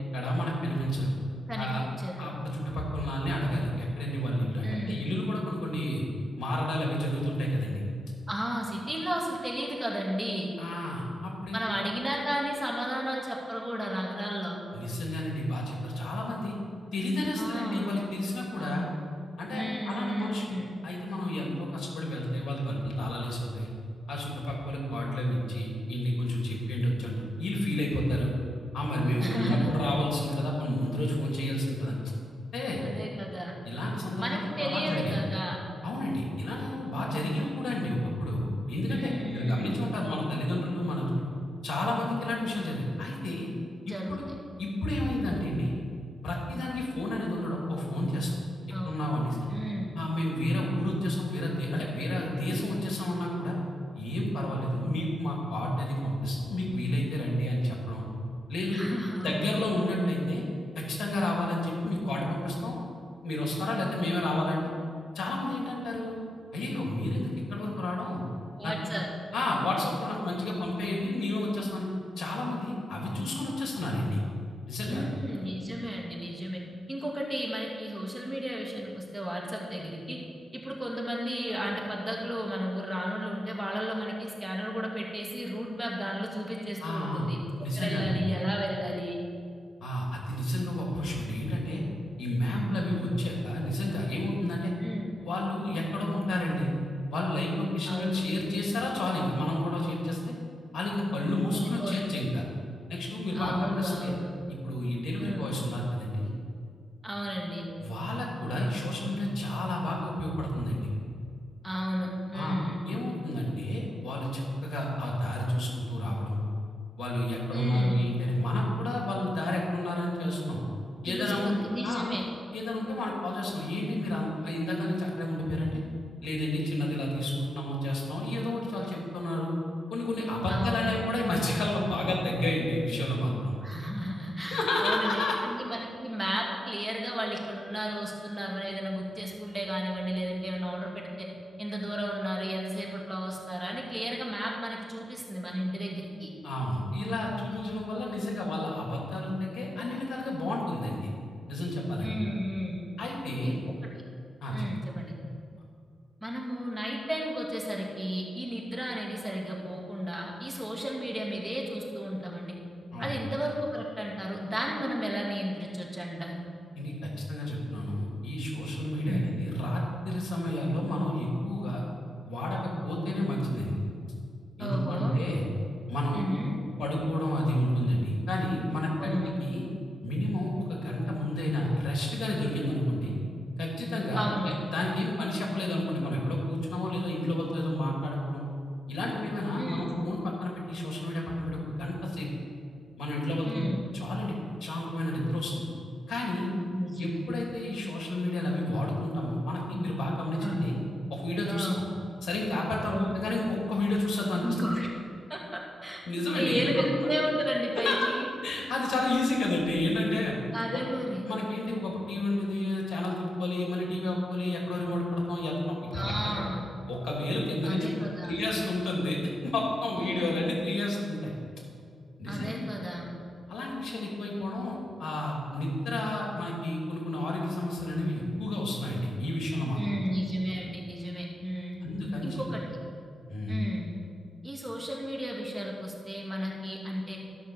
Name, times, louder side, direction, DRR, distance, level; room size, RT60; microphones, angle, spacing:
voice 1, 0.1-1.1 1.5-1.8 2.2-6.0 6.4-7.8 10.6-11.8 14.7-16.5 16.9-18.8 19.4-20.5 20.8-23.7 24.1-28.3 28.7-32.0 32.5-32.8 33.6-35.2 35.8-41.3 41.6-43.5 43.9-44.2 44.6-45.7 46.2-48.3 48.8-49.5 50.0-53.5 53.9-58.1 58.5-58.8 59.2-60.4 60.7-62.8 63.2-64.6 65.1-66.1 66.5-68.2 68.6-68.9 69.3-71.9 72.2-74.2 74.7-75.1 86.8-87.3 87.6-88.1 89.8-91.8 92.2-94.7 95.2-96.7 97.1-100.3 100.7-102.4 102.9-104.1 104.5-106.3 107.8-110.9 112.3-112.6 112.8-116.4 117.0-120.6 121.0-121.5 121.8-122.0 122.5-125.8 126.2-129.5 129.9-133.5 134.5-135.4 146.4-151.1 151.5-152.1 153.0-153.6 154.4-154.5 162.9-163.2 166.8-171.8 172.2-173.7 174.6-175.4 175.9-176.2 176.8-179.6 180.0-183.1 183.6-188.4 188.9-192.3 193.0-193.6 193.9-195.6 196.1-196.5 197.0-200.7 201.1-201.8 202.2-204.4 206.1-207.1 207.8-208.1 208.4-210.4 210.7-210.8 211.2-216.5 216.9-219.2 219.4-221.3 222.2-222.6 223.5-229.8 231.8-232.4 233.3-233.6, left 1 dB, 90° left, -1 dB, 2.7 m, -31 dB
voice 2, 1.5-2.2 4.6-5.0 8.3-10.5 11.5-14.6 17.4-17.9 18.6-18.9 19.5-20.7 29.2-29.7 32.8-33.6 34.2-35.7 38.9-39.8 43.8-44.2 48.7-48.9 49.5-50.0 58.7-59.4 68.6-69.0 74.9-76.6 76.9-80.2 80.5-87.4 87.8-89.2 92.5-92.8 94.8-95.1 97.9-98.2 101.5-102.0 103.3-104.3 105.2-105.6 107.0-107.7 111.6-112.8 117.5-118.0 121.0-122.2 130.5-130.9 133.6-141.3 141.6-146.3 152.0-152.8 153.4-153.9 154.5-155.2 156.2-162.6 163.0-166.5 169.1-169.4 174.6-175.2 176.1-176.6 179.0-179.3 184.2-184.5 189.5-189.9 193.5-193.8 196.7-197.2 200.3-200.6 201.5-201.8 202.8-203.2 204.4-204.9 205.3-206.0 206.3-208.3 210.5-211.3 215.9-216.6 217.6-218.3 219.9-220.4 222.3-223.1 229.8-231.8 232.2-232.6 233.5-234.0 234.4-237.2, equal, 10° right, -2 dB, 2.3 m, -33 dB
14.0 x 6.4 x 6.4 m, 2.2 s
cardioid pair, 95°, 0 cm